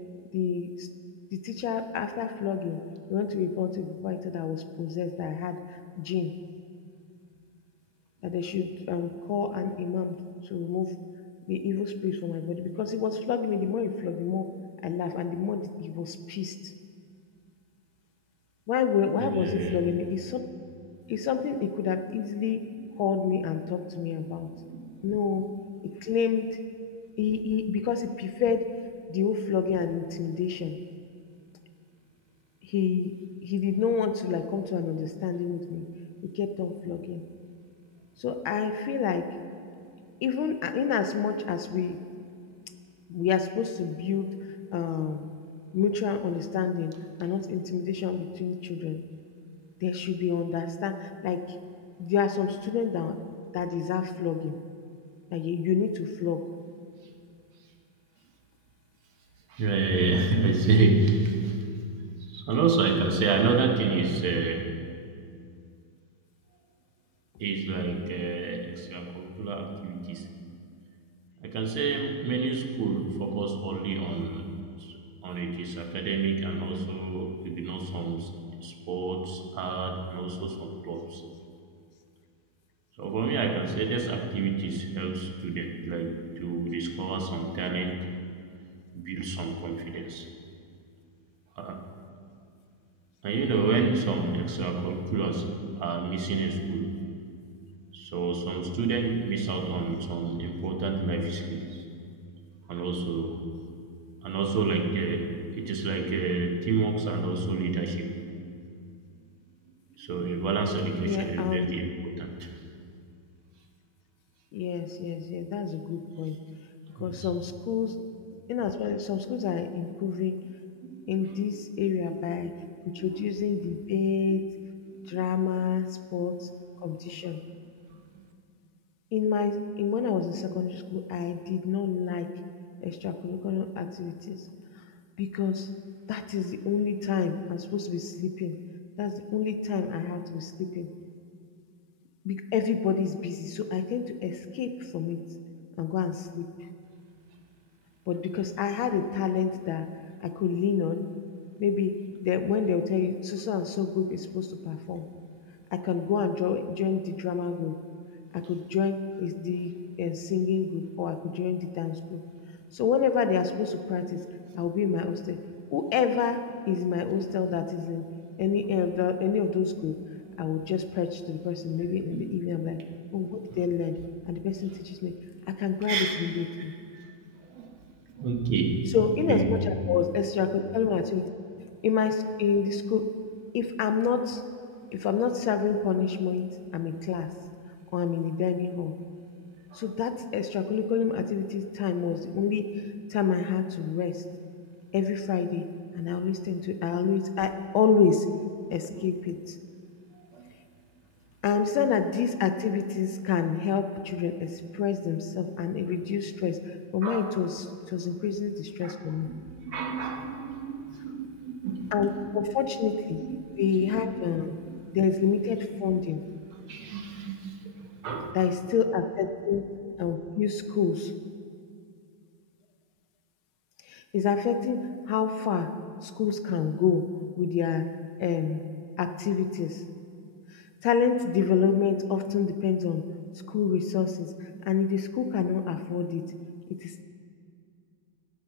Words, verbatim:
the the teacher, after flogging, he went to report it before I thought I was possessed, that I had jinn, that they should um, call an imam to remove the evil spirit from my body, because he was flogging me. The more he flogged, the more I laughed, and the more he was pissed. Why, were- why was he flogging me? It's, some, it's something he could have easily called me and talked to me about. No, he claimed he, he because he preferred the whole flogging and intimidation. He he did not want to like come to an understanding with me. He kept on flogging. So I feel like even in as much as we we are supposed to build um, mutual understanding and not intimidation between children, there should be understand, like there are some students that, that deserve flogging, like you, you need to flog. Yeah, yeah, yeah. I see. And also, I can say another thing is uh, is like uh, extracurricular activities. I can say many schools focus only on on it is academic and also ignore some s- sports, art, and also some clubs. So for me, I can say these activities help students like to discover some talent, build some confidence. Uh, and you know when some extracurriculars are missing in school, so some students miss out on some important life skills and also and also like uh, it is like uh, teamwork and also leadership. So a balanced education Yeah, is very um, important. yes, yes, yes, that's a good point. Because Yes. some schools, in as well, some schools are improving in this area by introducing debate, drama, sports, competition. In my in when I was in secondary school, I did not like extracurricular activities because that is the only time I'm supposed to be sleeping. That's the only time I have to be sleeping. Be- Everybody's busy, so I tend to escape from it and go and sleep. But because I had a talent that I could lean on, maybe that when they'll tell you so so and so group is supposed to perform, I can go and join, join the drama group. I could join is the uh, singing group, or I could join the dance group. So whenever they are supposed to practice, I will be in my hostel. Whoever is in my hostel that is in any of the, any of those group, I will just preach to the person. Maybe in the evening, I'm like, "Oh, what did they learn?" And the person teaches me. I can grab it immediately. Okay. So in as much as I was extracurricular activity in my s- in the school, if I'm not if I'm not serving punishment, I'm in class or I'm in the dining hall. So that extracurricular activities time was the only time I had to rest every Friday, and I always tend to I always I always escape it. I understand that these activities can help children express themselves and it reduce stress, but mine it was it was increasing the stress for me. And unfortunately, we have um, there is limited funding that is still affecting um, few schools. It's affecting how far schools can go with their um, activities. Talent development often depends on school resources, and if the school cannot afford it, it is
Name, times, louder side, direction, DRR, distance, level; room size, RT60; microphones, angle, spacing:
voice 1, 0.3-0.9 1.3-2.8 3.1-6.3 8.2-10.2 10.4-10.9 11.5-14.5 14.8-16.7 18.7-20.4 21.1-22.6 23.0-24.5 25.0-25.4 25.8-26.5 27.2-28.7 29.1-30.8 32.6-33.1 33.4-35.9 36.2-37.2 38.2-39.2 40.2-42.0 43.1-44.3 44.7-45.2 45.7-46.9 47.2-49.0 49.8-51.4 52.0-53.2 53.5-54.6 55.3-56.4 110.7-111.7 114.5-116.4 117.0-118.0 118.5-120.4 121.1-122.5 122.9-124.4 125.1-126.5 126.8-127.4 129.1-132.3 132.8-134.5 135.2-135.7 136.1-138.6 139.0-140.9 142.2-145.2 145.8-146.5 148.1-149.9 150.2-151.0 151.6-151.9 152.2-155.1 155.7-157.8 158.3-159.7 160.0-162.2 162.7-164.2 164.5-165.4 165.7-166.4 166.7-168.0 168.4-170.0 170.4-172.8 173.1-174.0 174.2-175.1 175.6-176.7 178.9-181.3 181.8-183.1 183.5-184.4 184.9-186.5 186.7-187.3 187.9-188.9 189.7-194.2 194.9-195.6 195.9-198.3 198.7-199.6 201.4-209.3 211.9-213.2 213.6-214.5 214.9-216.2 218.3-219.6 220.0-221.1 223.8-224.8 225.1-225.7 226.0-227.0 227.4-227.9 228.2-228.6 229.0-229.8 230.5-233.0 233.5-236.2 236.8-237.0, left 7 dB, 75° left, 9 dB, 1.4 m, -28 dB
voice 2, 19.2-19.8 24.7-25.0 59.5-61.6 62.3-64.7 67.4-70.3 71.4-74.5 74.8-75.0 75.2-81.2 83.0-88.1 89.0-90.3 91.6-91.9 93.2-97.1 97.9-101.8 102.7-103.5 104.2-108.2 110.0-112.5 117.0-117.3 120.8-121.1 122.0-122.2 123.0-123.1 125.1-125.2 172.1-172.3 173.5-173.6 175.9-176.2 177.5-177.7 178.1-179.0 179.3-179.5 189.7-189.8 200.3-200.5 207.0-207.3 208.8-208.9 209.6-211.9 213.2-213.6 214.7-214.8 216.7-217.7 218.0-218.3, right 4 dB, 75° right, 4 dB, 1.8 m, -29 dB
15.0 x 8.4 x 5.6 m, 2.3 s
omnidirectional pair, 2.3 m